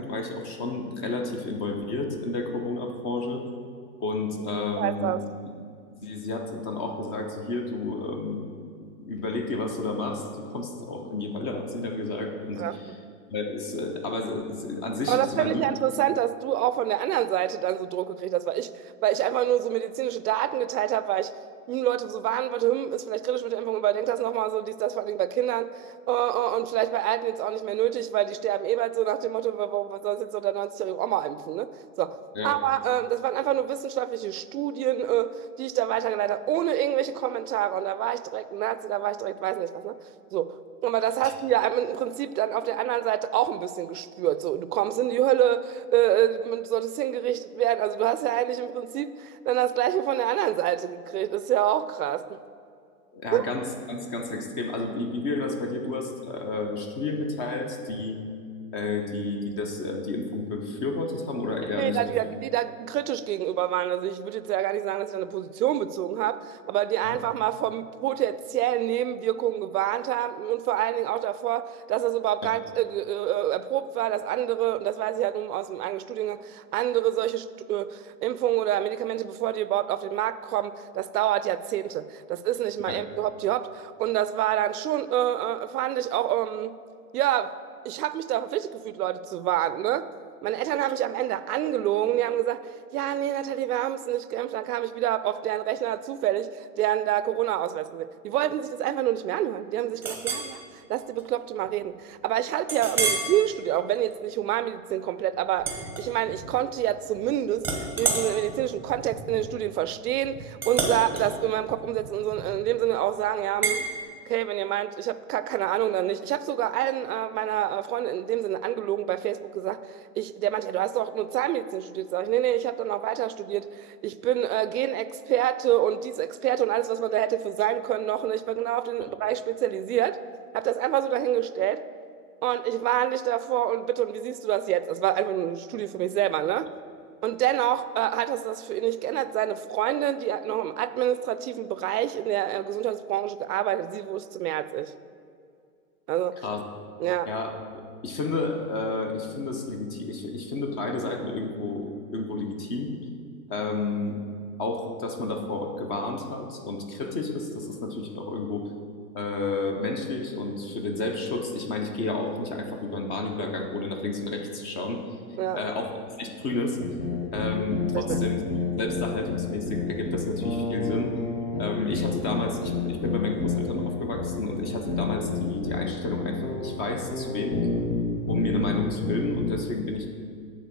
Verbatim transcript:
war ich auch schon relativ involviert in der Corona-Branche und, Wie heißt das? ähm, sie sie hat dann auch gesagt, so: „Hier, du, ähm, überleg dir, was du da machst. Du kommst auch in die Hölle“, hat sie dann gesagt und, Ja. äh, es äh, aber so s an Aber sich das ist finde mein ich ja Lieb interessant, dass du auch von der anderen Seite dann so Druck gekriegt hast, weil ich weil ich einfach nur so medizinische Daten geteilt habe, weil ich hm, Leute so warnen wollte: „Hm, ist vielleicht kritisch mit der Impfung, überdenkt das noch mal“, so dies, das, vor allen Dingen bei Kindern, äh, äh, und vielleicht bei Alten jetzt auch nicht mehr nötig, weil die sterben eh bald, so nach dem Motto: „Wa warum was soll sich jetzt so der neunzigjährige Oma impfen“, ne? So, Ja. aber, ähm, das waren einfach nur wissenschaftliche Studien, äh, die ich da weitergeleitet habe, ohne irgendwelche Kommentare und da war ich direkt Nazi, da war ich direkt weiß nicht was, ne? So, aber das hast du ja im Prinzip dann auf der anderen Seite auch 'n bisschen gespürt, so. Du kommst in die Hölle, äh, äh, und solltest hingerichtet werden. Also, du hast ja eigentlich im Prinzip dann das Gleiche von der anderen Seite gekriegt. Ist ja auch krass. Ja, ganz, ganz, ganz extrem. Also, wie wie wäre das bei dir? Du hast, äh, Studien geteilt, die äh, die die das äh, die Impfung befürwortet haben oder eher Ne, nicht da so die da die da kritisch gegenüber waren. Also, ich würde jetzt ja gar nicht sagen, dass ich da 'ne Position bezogen habe, aber die einfach mal von potenziellen Nebenwirkungen gewarnt haben und vor allen Dingen auch davor, dass das überhaupt gar nicht, Ja. äh, ge äh, erprobt war, dass andere und das weiß ich halt nun aus'm eigenen Studiengang, andere solche St äh, Impfungen oder Medikamente, bevor die überhaupt auf den Markt kommen, das dauert Jahrzehnte. Das ist nicht mal eben Ja. hoppdi-hopp und das war dann schon, äh, äh, fand ich auch, ähm ja, ich habe mich da verpflichtet gefühlt, Leute zu warnen, ne? Meine Eltern haben mich am Ende angelogen. Die haben gesagt: „Ja, ne, Natalie, wir haben's nicht geimpft.“ Dann kam ich wieder, habe auf deren Rechner zufällig deren da Corona-Ausweis gesehen. Die wollten sich das einfach nur nicht mehr anhören. Die haben sich gedacht: „Ja, ja, lass die Bekloppte mal reden.“ Aber ich habe ja Medizin studiert, auch wenn jetzt nicht Humanmedizin komplett, aber ich meine, ich konnte ja zumindest diesen medizinischen Kontext in den Studien verstehen und sa das in meinem Kopf umsetzen und so in dem Sinne auch sagen: „Ja, hm, okay, wenn ihr meint, ich habe gar keine Ahnung, dann nicht.“ Ich habe sogar allen, äh, meiner, äh, Freunde in dem Sinne angelogen bei Facebook gesagt. Ich der meinte: „Ja, du hast doch nur Zahnmedizin studiert.“ Sage ich: „Ne, ne, ich habe dann noch weiter studiert. Ich bin, äh, Genexperte und dies Experte und alles, was man da hätte für sein können noch, ne? Ich war genau auf den Bereich spezialisiert.“ Habe das einfach so dahingestellt und ich warne dich davor und bitte und wie siehst du das jetzt? Das war einfach nur 'ne Studie für mich selber, ne? Und dennoch, äh, hat das das für ihn nicht geändert. Seine Freundin, die hat noch im administrativen Bereich in der, äh, Gesundheitsbranche gearbeitet, sie wusste mehr als ich. Also, Krass. ja. Ja, ich finde äh, ich finde es legiti ich ich finde beide Seiten irgendwo irgendwo legitim. Ähm, auch, dass man davor gewarnt hat und kritisch ist, das ist natürlich auch irgendwo, äh, menschlich und für den Selbstschutz. Ich meine, ich gehe ja auch nicht einfach über 'n Bahnübergang, ohne nach links und rechts zu schauen, äh, Ja. auch wenn's nicht grün ist. Ähm, Richtig. trotzdem, selbsterhaltungsmäßig ergibt das natürlich viel Sinn. Ähm, ich hatte damals ich ich bin bei meinen Großeltern aufgewachsen und ich hatte damals die die Einstellung einfach: „Ich weiß zu wenig, um mir 'ne Meinung zu bilden“, und deswegen bin ich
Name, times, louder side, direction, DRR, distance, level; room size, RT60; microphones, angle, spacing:
voice 1, 0.0-3.4 4.0-5.2 6.0-8.7 9.0-13.0 13.3-15.6 32.3-32.5 41.2-41.3 53.1-58.2 58.7-62.0 67.0-67.2 82.9-83.0 146.4-146.6 147.3-153.0 153.5-154.2 154.6-158.6 159.1-165.0 165.5-165.9 166.2-166.8 167.3-168.4 168.8-171.1 171.6-177.6 178.3-180.1, left 3 dB, 20° left, 4 dB, 0.5 m, -31 dB
voice 2, 4.8-5.2 12.6-12.8 15.1-18.7 19.0-21.3 21.7-25.7 26.1-31.7 32.0-32.2 32.4-40.0 40.3-40.6 40.8-52.4 53.3-53.4 61.8-86.8 87.1-87.5 87.8-90.1 90.4-92.7 92.9-100.6 100.9-113.8 114.3-119.9 120.2-130.2 130.5-131.8 132.4-136.7 137.2-144.9 146.1-146.4 147.0-147.3 165.4-165.6 167.9-168.2, right 12 dB, 75° right, 15 dB, 0.5 m, -27 dB
Chink clink, 100.0-100.5 101.0-101.2 101.7-101.8 102.7-103.3 103.8-104.1 105.6-106.5 106.9-107.3 107.6-112.7 113.6-113.8, right 4 dB, 5° right, 0.8 m, -30 dB
sound 1, 166.8-179.5, left 4 dB, 70° left, 1.8 m, -29 dB
8.2 x 3.7 x 6.8 m, 2.2 s
hypercardioid pair, 140°, 46 cm